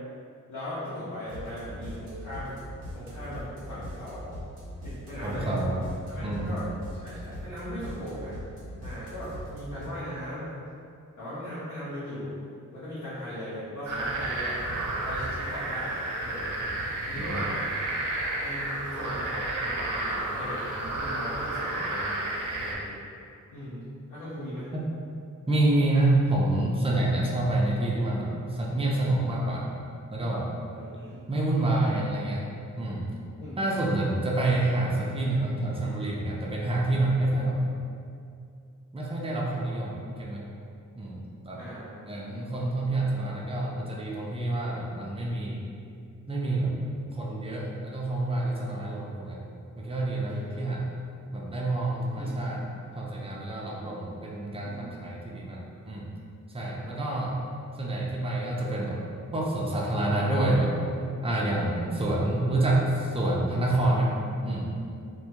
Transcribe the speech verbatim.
แล้วที่ถูกไปมันมีมุมข้ามมุมข้ามแบบฝั่งเราติดแม่น้ำเลยใช่ก็ใช่แม่น้ำไม่ถูกนะอ่าก็มีการว่ายน้ำแต่ว่าแม่น้ำแม่น้ำลึกอยู่แล้วก็มีการพายเรือรอบๆพายเรือไปที่เกาะล้านนี่ว่าเป็นส่วนอืมแล้วก็คุยมั้ยมีมีนะผมส่วนใหญ่จะชอบไปในที่ที่มันเงียบสงบมากกว่าแล้วก็ไม่วุ่นวายอะไรเงี้ยอืมล่าสุดเนี่ยจะไปหาดสักที่หนึ่งแถวชลบุรีเนี่ยแต่เป็นหาดที่มันไม่ค่อยแบบไม่ค่อยได้รับความนิยมเก็บไหมอืมแบบเออคนท่องเที่ยวจะมาเนี่ยก็มันจะดีตรงที่ว่ามันไม่มีไม่มีคนเยอะแล้วก็เขามาก็จะน้อยลงนะมันก็ดีเลยที่หาดแบบได้มองธรรมชาติความสวยงามแล้วก็รับลมเป็นการผ่อนคลายที่ดีมากอืมใช่แล้วก็ส่วนใหญ่ที่ไปก็จะเป็นพวกสวนสาธารณะด้วยอ่าอย่างสวนรู้จักสวนพระนครไหม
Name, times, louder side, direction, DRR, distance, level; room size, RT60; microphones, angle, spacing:
voice 1, 0.5-2.5 2.9-4.2 4.8-5.5 6.1-6.6 7.0-8.3 8.8-10.5 11.2-12.3 12.7-14.6 15.0-15.9 16.2-16.5 17.0-17.5 18.4-22.2 22.5-23.0 23.5-23.8 24.1-24.7 30.7-31.2 33.4-34.0 41.5-41.9 50.1-50.6 52.1-52.4 54.6-54.9 56.7-57.1, equal, 85° left, -12 dB, 0.8 m, -38 dB
sound 1, 1.3-9.9, equal, 55° right, 0.8 m, -41 dB
voice 2, 5.2-5.8 6.2-6.5 17.1-17.4 24.7-24.9 25.5-29.7 30.1-30.5 31.3-32.5 32.8-33.1 33.6-37.6 38.9-40.4 41.0-41.2 41.4-41.6 42.0-45.6 46.3-49.4 49.8-50.8 51.3-56.0 56.5-57.4 57.8-59.0 59.3-60.8 61.2-64.1 64.4-64.7, right 2 dB, 20° right, -3 dB, 0.4 m, -27 dB
sound 2, 13.9-22.7, right 2 dB, 80° right, 0.5 m, -31 dB
2.3 x 2.2 x 2.8 m, 2.4 s
wide cardioid pair, 85°, 31 cm